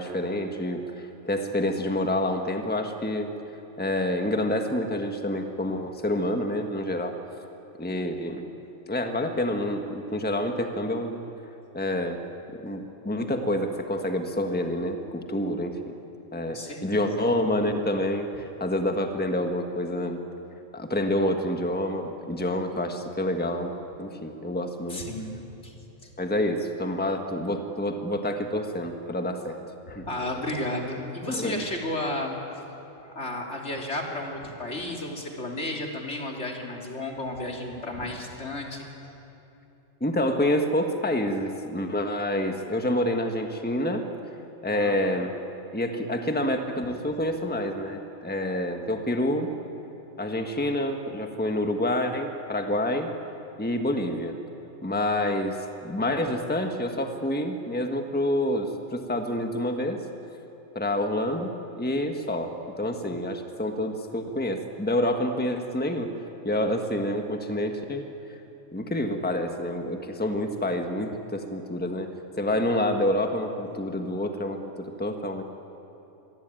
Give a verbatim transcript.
diferente, ter essa experiência de morar lá um tempo, eu acho que é, engrandece muito a gente também como ser humano, né, no geral. E é, vale a pena, no, no geral o intercâmbio é muita coisa que você consegue absorver ali, né, cultura, enfim, é, idioma, né, também, às vezes dá pra aprender alguma coisa, aprender um outro idioma, idioma que eu acho super legal, enfim, eu gosto muito. Sim. Mas é isso, tomar, vou, vou, vou estar aqui torcendo para dar certo. Ah, obrigado. E você já chegou a, a, a viajar para um outro país, ou você planeja também uma viagem mais longa, uma viagem para mais distante? Então, eu conheço poucos países, mas eu já morei na Argentina, é, e aqui, aqui na América do Sul eu conheço mais, né? É, tem o Peru, Argentina, já fui no Uruguai, Paraguai e Bolívia. Mas mais distante eu só fui mesmo para os Estados Unidos uma vez, para Orlando e só. Então assim, acho que são todos que eu conheço. Da Europa eu não conheço nenhum. E assim, né, um continente incrível parece, né? Porque são muitos países, muitas culturas, né? Você vai num lado da Europa é uma cultura, do outro é uma cultura totalmente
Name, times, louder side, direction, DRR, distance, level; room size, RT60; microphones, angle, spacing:
voice 1, 0.0-3.3 3.8-7.2 7.8-8.5 8.9-11.1 11.7-12.2 12.5-15.9 16.3-20.2 20.7-23.7 24.0-25.0 26.2-29.6 29.9-30.4 31.3-31.6 40.0-44.1 44.6-45.3 45.7-49.5 50.2-53.1 53.6-54.4 54.8-60.0 60.7-66.1 66.4-68.0 68.7-72.1 72.4-75.4, left 1 dB, 10° left, 5 dB, 1.4 m, -28 dB
voice 2, 16.5-17.2 24.9-25.4 25.6-25.7 26.0-26.1 30.0-32.4 33.0-38.9 44.7-45.0, left 1 dB, 60° left, 1 dB, 3.5 m, -33 dB
26.0 x 22.0 x 9.1 m, 2.9 s
omnidirectional pair, 1.3 m